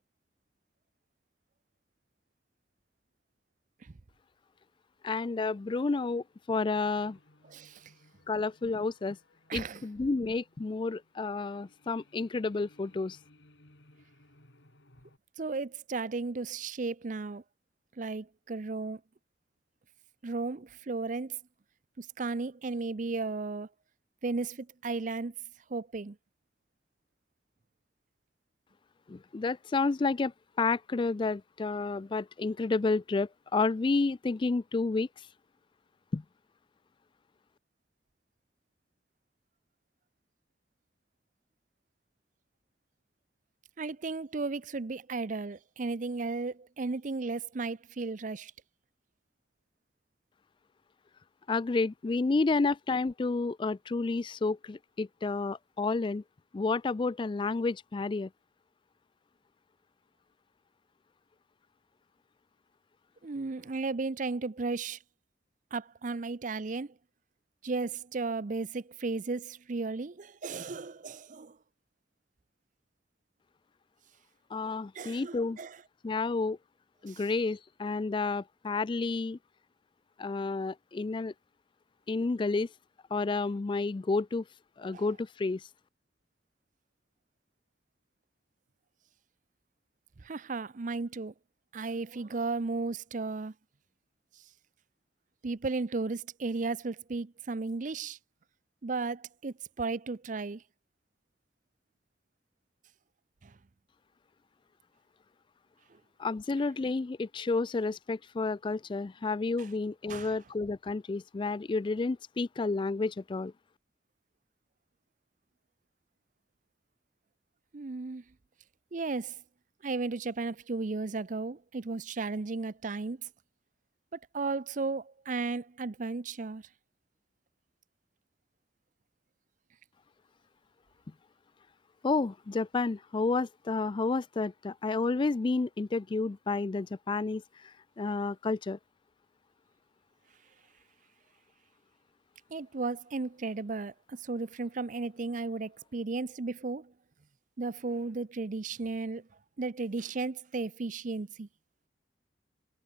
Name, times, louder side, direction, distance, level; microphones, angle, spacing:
voice 1, 5.0-7.2 8.3-9.2 9.5-13.2 29.1-30.3 30.6-35.1 36.1-36.2 51.5-56.2 56.5-58.3 74.5-75.6 76.0-76.6 77.0-79.4 80.2-81.3 82.1-82.7 83.1-84.4 84.8-85.7 106.2-113.5 132.0-138.8, left 3 dB, 25° left, 0.3 m, -30 dB
sound 1, 6.6-15.2, left 1 dB, 75° left, 4.3 m, -63 dB
voice 2, 7.5-7.9 9.5-9.8 15.4-17.4 18.0-19.0 20.2-21.4 22.0-23.7 24.2-25.3 25.7-26.2 43.8-48.5 63.2-65.0 65.7-66.9 67.6-71.6 74.9-75.8 77.1-77.2 84.8-85.0 90.2-91.3 91.7-93.5 95.4-98.2 98.8-100.6 103.4-103.5 110.1-110.3 117.7-118.2 118.9-119.4 119.8-123.2 124.1-126.6 142.5-146.9 147.6-149.3 149.6-151.5, right 3 dB, 45° right, 0.6 m, -35 dB
head